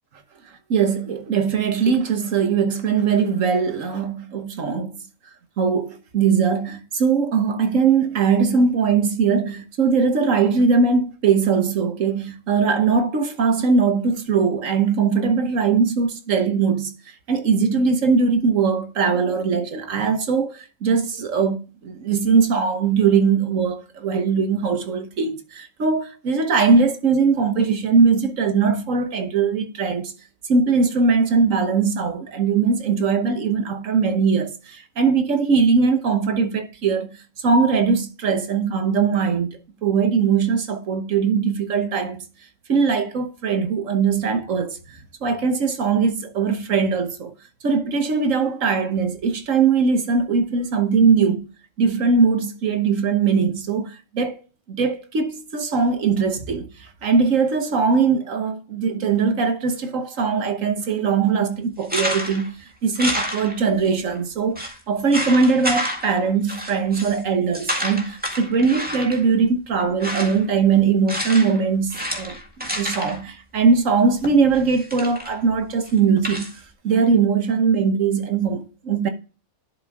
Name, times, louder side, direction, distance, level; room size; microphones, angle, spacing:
voice 1, 0.7-4.9 5.6-16.9 17.3-30.1 30.5-37.2 37.4-39.5 39.8-42.2 42.7-47.3 47.6-51.5 51.8-54.4 54.7-56.7 57.0-62.6 62.8-72.4 72.7-76.5 76.8-79.1, right 5 dB, 70° right, 1.5 m, -20 dB
sound 1, 61.8-62.5 62.9-63.9 64.1-64.2 64.6-64.8 65.1-66.2 66.5-67.2 67.5-69.2 69.8-70.5 71.1-71.6 71.9-73.2 74.2-75.4 75.8-76.6, equal, 5° right, 1.9 m, -29 dB
11.5 x 4.7 x 3.5 m
omnidirectional pair, 1.4 m